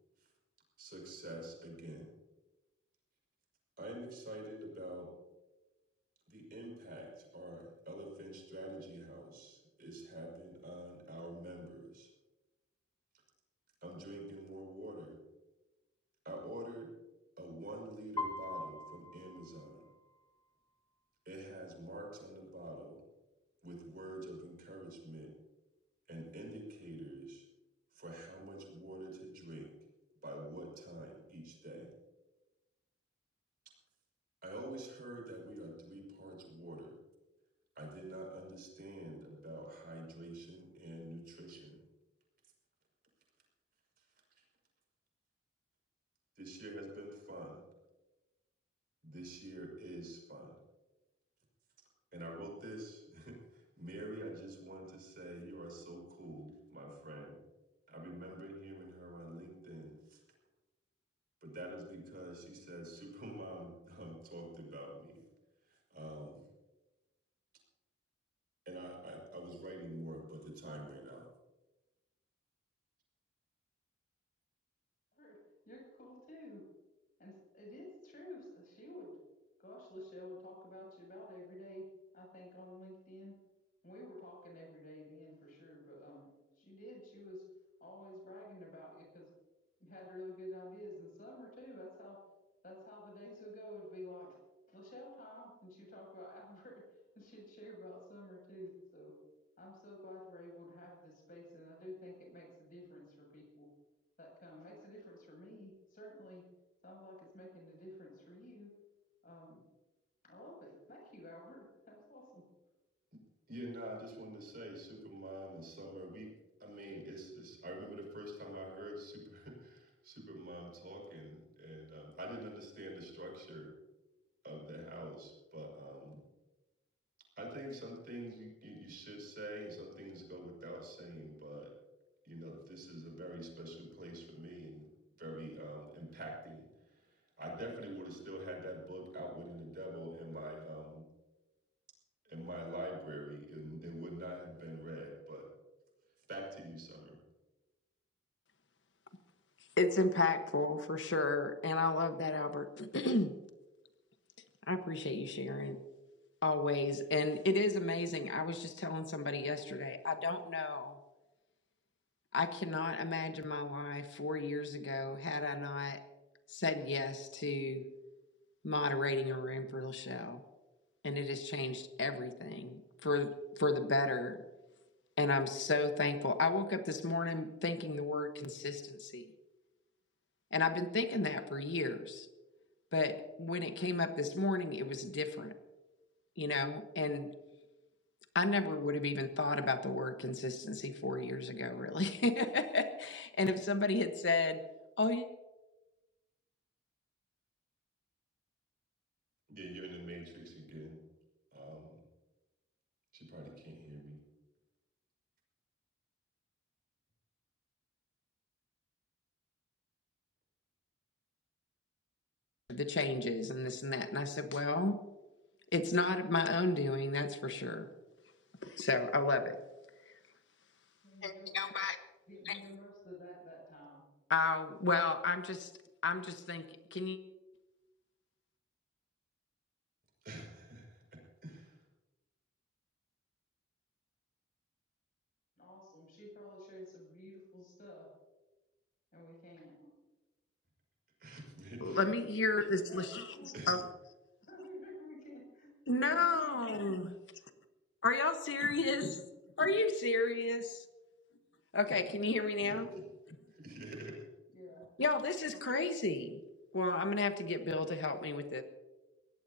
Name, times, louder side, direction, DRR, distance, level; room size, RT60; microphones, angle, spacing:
voice 1, 0.8-2.1 3.8-5.1 6.3-12.1 13.8-15.2 16.2-16.9 17.4-19.9 21.3-23.0 23.6-25.3 26.1-27.5 27.9-29.7 30.2-31.9 34.4-37.0 37.8-41.8 46.4-47.6 49.0-50.6 52.1-57.4 57.9-60.2 61.4-65.2 65.7-66.5 68.7-71.3 113.1-113.2 113.5-116.3 116.6-123.8 124.4-126.2 127.4-131.7 132.2-134.9 135.2-141.1 142.2-145.5 146.2-147.2 199.5-201.0 201.5-202.0 203.1-204.2 230.2-231.8 241.2-242.0 243.5-243.8 252.7-253.0 253.6-254.1, right 1 dB, 50° right, 1 dB, 5.9 m, -47 dB
Piano, 18.2-20.2, left 2 dB, 20° left, 1.6 m, -42 dB
voice 2, 75.7-76.6 77.2-79.2 79.6-81.9 82.1-83.3 83.8-86.3 86.6-87.4 87.8-89.3 89.8-92.2 92.6-94.3 94.7-96.8 97.2-99.1 99.6-103.7 104.2-106.4 106.8-108.7 109.2-109.6 110.2-112.4 221.0-221.7 222.3-224.0 235.6-238.1 239.1-239.9 242.6-243.7 244.4-246.9 252.6-253.0 254.5-254.8, left 1 dB, 45° left, 0 dB, 7.6 m, -52 dB
voice 3, 149.8-153.4 154.7-155.8 156.4-161.0 162.3-166.0 166.5-167.9 168.6-170.4 171.0-174.4 175.2-179.3 180.5-182.3 182.9-185.5 186.4-187.3 188.3-194.6 195.0-195.3 212.7-215.0 215.7-217.9 218.6-219.6 221.2-222.0 222.4-222.6 224.3-225.7 226.0-226.7 226.9-227.2 241.8-243.8 245.9-247.1 248.0-249.2 249.6-250.8 251.7-252.9 255.0-256.4 256.7-258.6, left 3 dB, 75° left, 8 dB, 1.3 m, -33 dB
23.5 x 18.0 x 2.9 m, 1.1 s
head